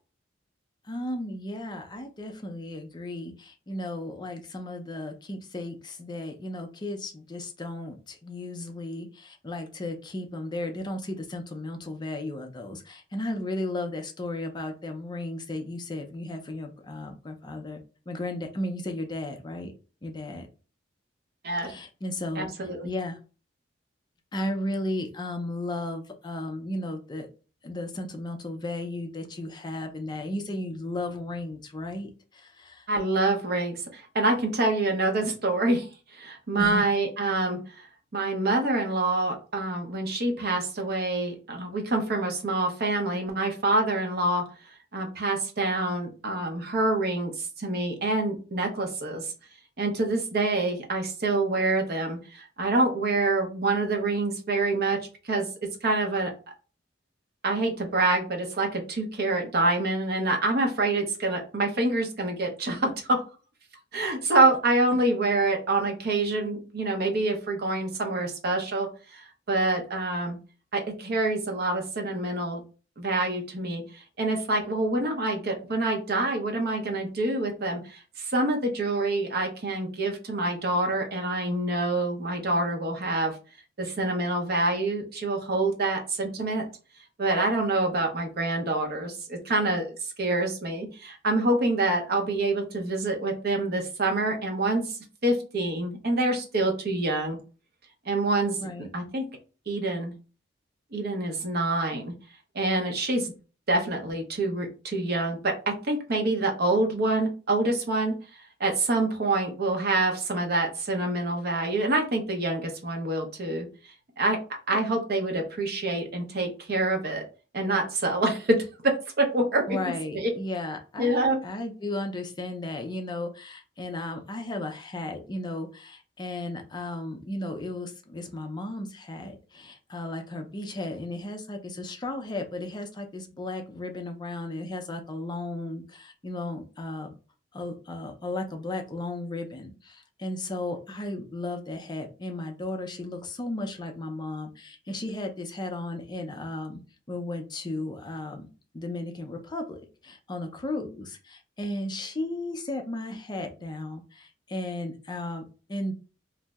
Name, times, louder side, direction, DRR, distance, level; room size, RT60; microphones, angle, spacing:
voice 1, 0.8-17.8 18.1-19.7 20.0-20.5 21.6-22.5 22.8-23.2 24.3-27.3 27.6-32.9 36.6-36.9 98.6-98.9 119.7-121.2 121.4-137.2 137.5-146.8 147.1-148.5 148.7-149.8 150.0-155.9, left 1 dB, 25° left, 4 dB, 0.4 m, -35 dB
voice 2, 22.4-22.9 32.9-37.9 38.1-44.5 44.9-49.3 49.8-56.3 57.4-63.2 63.9-70.4 70.7-72.6 73.0-83.3 83.8-86.7 87.2-95.0 95.2-97.4 98.1-98.6 98.9-99.3 99.7-100.1 100.9-102.1 102.5-103.3 103.7-108.2 108.6-113.7 114.2-117.2 117.5-119.8 120.1-120.3 121.0-121.4, right 2 dB, 55° right, 3 dB, 0.7 m, -26 dB
2.6 x 2.0 x 3.4 m, 0.35 s
head